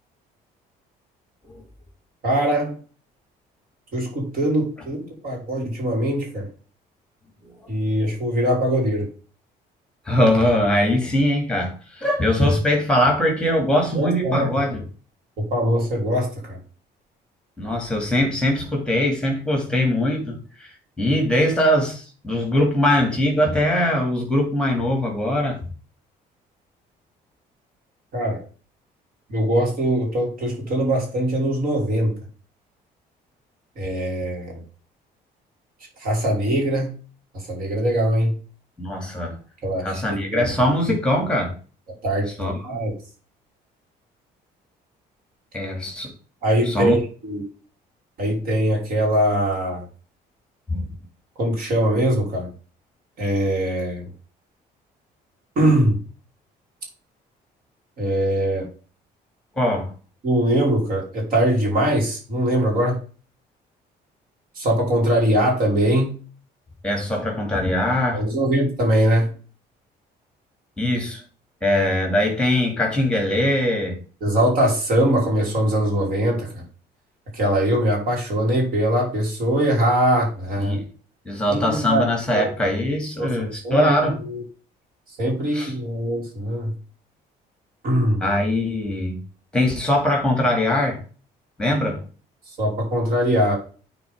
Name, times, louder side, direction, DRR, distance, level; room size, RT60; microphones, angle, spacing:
voice 1, 2.2-2.8 3.9-6.5 7.7-9.1 13.9-14.5 15.4-16.6 28.1-28.4 29.3-32.1 33.8-34.6 36.0-36.9 37.3-38.3 39.6-39.8 40.1-40.5 42.0-42.9 46.4-47.4 48.2-49.8 51.4-52.5 53.2-54.0 55.5-56.0 58.0-58.7 60.2-63.0 64.5-66.1 68.1-69.3 74.2-76.6 77.3-80.8 81.5-82.0 82.3-82.5 83.2-83.9 84.2-84.4 85.2-86.7 87.8-88.2 92.6-93.6, right 1 dB, 55° right, -1 dB, 3.4 m, -22 dB
voice 2, 7.4-8.1 10.0-14.8 17.6-25.6 38.8-39.4 39.8-41.6 42.4-42.8 45.5-46.1 46.6-47.0 50.7-50.9 59.6-59.9 66.8-68.2 70.8-71.2 71.6-74.0 80.6-80.9 81.3-84.2 85.5-85.7 88.2-89.2 89.5-91.0 91.6-92.0, left 1 dB, 5° left, 1 dB, 2.4 m, -22 dB
9.4 x 4.4 x 3.6 m, 0.38 s
cardioid pair, 110°, 17 cm